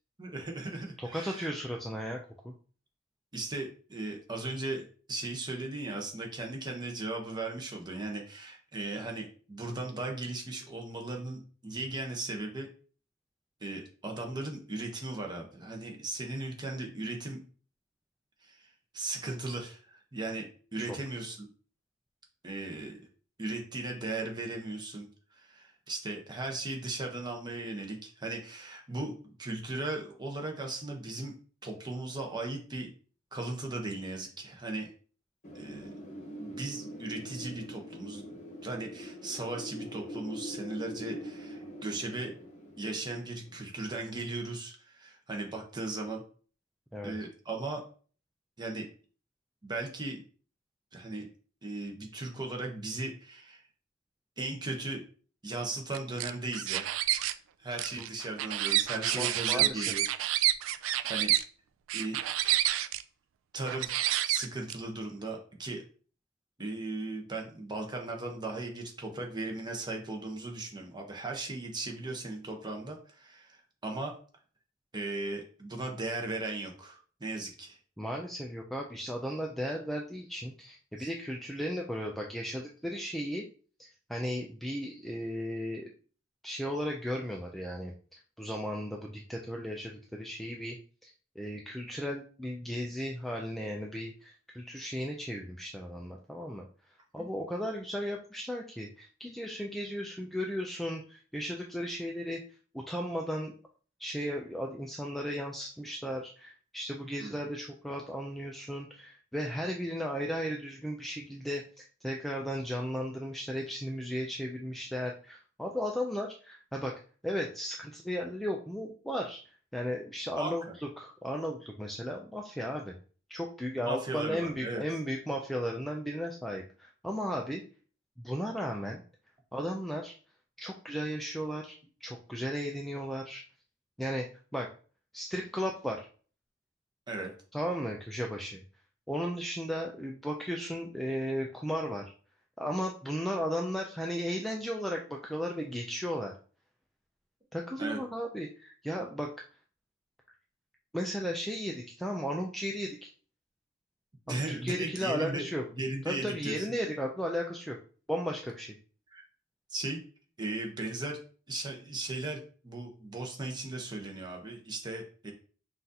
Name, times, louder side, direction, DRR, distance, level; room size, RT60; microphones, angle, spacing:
voice 1, 0.2-1.5 3.3-12.7 13.6-17.4 18.4-20.5 20.7-21.5 22.4-23.0 23.4-25.1 25.3-31.3 31.6-32.9 33.3-34.9 35.5-35.9 36.4-38.2 38.6-42.3 42.8-46.2 47.0-47.8 48.6-48.9 49.6-50.2 50.9-51.3 51.6-53.6 54.4-55.0 55.4-56.8 57.1-60.0 60.7-61.3 61.9-62.2 63.5-64.0 64.3-65.8 66.6-74.1 74.9-77.8 81.0-81.1 97.2-97.3 107.2-107.3 120.4-120.7 123.8-124.8 137.1-137.3 147.8-148.0 154.3-155.4 155.8-156.7 159.1-159.2 159.7-160.0 160.4-161.2 161.5-165.3, right 2 dB, 20° right, 2 dB, 0.9 m, -37 dB
voice 2, 1.0-2.2 2.4-2.5 20.9-21.0 46.9-47.1 58.0-58.1 59.0-59.9 78.0-83.5 83.8-85.9 86.4-87.9 88.4-96.7 97.1-102.4 102.7-103.5 104.0-116.9 117.2-119.4 119.7-122.9 123.3-127.6 128.2-129.0 129.5-130.1 130.6-131.8 132.0-133.4 134.0-134.3 134.5-134.7 135.1-136.1 137.5-138.6 139.1-142.1 142.6-146.3 147.5-149.3 150.9-153.1 154.3-155.6 156.0-157.8 158.1-158.8, equal, ahead, 0 dB, 0.3 m, -35 dB
Wind, 35.4-44.1, equal, 40° left, 0.9 m, -44 dB
sound 1, 55.9-57.3 57.8-61.4 61.9-63.0 63.7-64.7, right 14 dB, 90° right, 0.3 m, -29 dB
5.8 x 2.6 x 2.7 m, 0.41 s
head